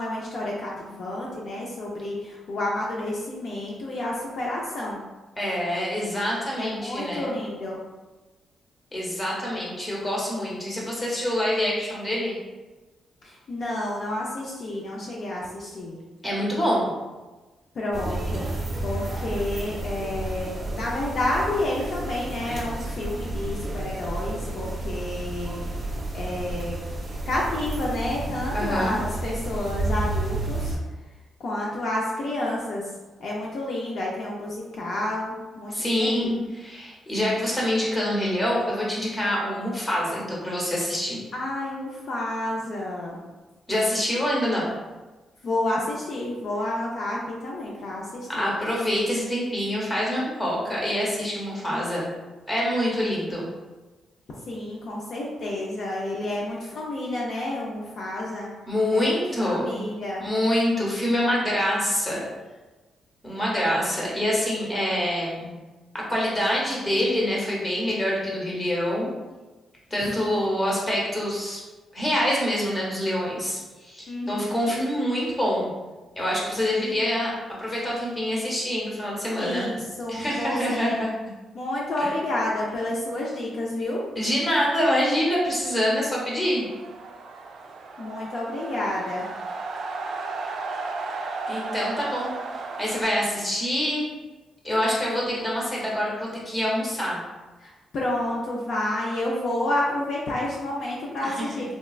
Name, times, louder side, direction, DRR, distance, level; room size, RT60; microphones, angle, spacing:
voice 1, 0.0-5.0 6.6-7.8 13.2-16.0 17.8-18.4 18.8-25.6 26.1-26.8 27.3-30.8 31.4-32.8 33.2-36.3 41.3-43.2 45.4-48.5 54.5-58.5 58.9-59.1 59.4-60.2 70.2-70.5 74.1-74.7 76.7-77.0 79.4-81.0 81.5-84.0 88.0-89.3 97.6-101.7, left 1 dB, 50° left, -3 dB, 0.5 m, -30 dB
voice 2, 5.4-7.3 8.9-12.4 16.2-16.9 28.5-29.0 35.7-41.2 43.7-44.7 48.3-52.1 52.5-53.5 58.7-59.8 60.2-62.2 63.2-65.6 65.9-69.1 69.9-71.6 71.9-75.7 76.2-79.7 80.1-81.1 82.0-82.1 84.2-86.7 91.5-92.3 92.8-94.1 94.6-97.2 101.2-101.6, equal, 15° left, -4 dB, 0.8 m, -26 dB
sound 1, 17.9-30.8, right 2 dB, 35° right, 0.7 m, -31 dB
sound 2, 85.4-93.0, right 3 dB, 60° right, 0.3 m, -35 dB
4.0 x 2.2 x 2.3 m, 1.2 s
cardioid pair, 150°, 0 cm